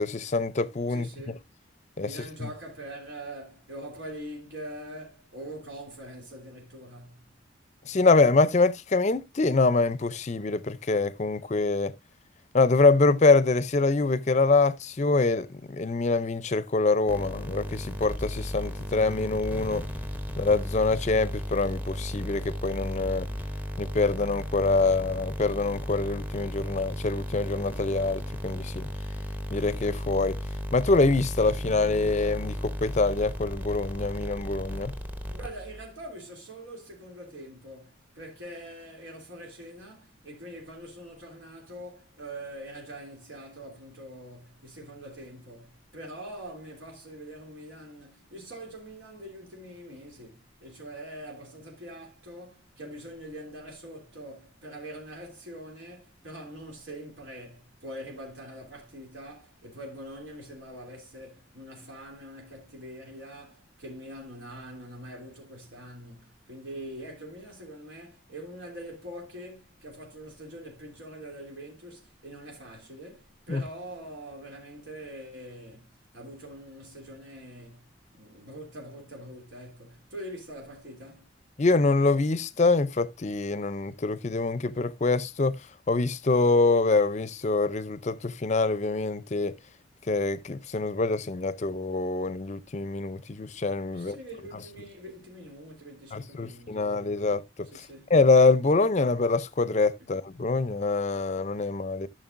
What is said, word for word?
sessanta Sì, punti. sì. Eh, E lui sessanta. gioca per eh, Europa League eh, o Conference addirittura. Sì, vabbè, matematicamente no, ma è impossibile perché comunque no, dovrebbero perdere sia la Juve che la Lazio e, e il Milan vincere con la Roma, ora che si porta a sessantatré a meno uno dalla zona Champions, però è impossibile che poi non eh, ne perdano ancora, perdono ancora le ultime giornate, cioè l'ultima giornata gli altri, quindi sì, direi che è fuori. Ma tu l'hai vista la finale di Coppa Italia con il Bologna, Milan-Bologna? Guarda, in realtà ho visto solo il secondo tempo perché ero fuori cena e quindi quando sono tornato eh, era già iniziato appunto il secondo tempo. Però mi è parso di vedere un Milan, il solito Milan degli ultimi mesi, e cioè abbastanza piatto, che ha bisogno di andare sotto per avere una reazione, però non sempre puoi ribaltare la partita e poi il Bologna mi sembrava avesse una fame, una cattiveria che il Milan non ha, non ha mai avuto quest'anno. Quindi ecco, il Milan secondo me è una delle poche che ha fatto una stagione peggiore della Juventus e non è facile, però veramente ha avuto una stagione brutta, brutta, brutta. Ecco. Tu l'hai vista la partita? Io non l'ho vista, infatti non te lo chiedevo anche per questo. Ho visto, beh, ho visto il risultato finale, ovviamente, che, che se non sbaglio ha segnato negli ultimi minuti, giusto? Cioè, Sì, negli verso, ultimi venti minuti, venticinque verso il minuti. finale, esatto. Sì, sì. Eh, la- il Bologna è una bella squadretta, il Bologna non è male.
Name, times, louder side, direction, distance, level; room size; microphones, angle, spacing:
voice 1, 0.0-1.1 2.0-2.1 2.4-2.5 7.9-11.9 12.5-19.9 20.4-23.3 23.8-28.9 29.5-30.4 30.7-34.9 73.5-73.6 81.6-85.6 85.9-89.5 90.1-94.2 96.1-97.9 98.1-102.1, left 3 dB, 40° left, 0.5 m, -25 dB
voice 2, 0.9-1.4 2.0-7.3 35.3-81.3 93.9-97.3 97.6-98.1, right 1 dB, 85° right, 3.0 m, -43 dB
sound 1, 17.1-35.9, equal, 10° right, 0.8 m, -35 dB
13.0 x 6.5 x 2.5 m
head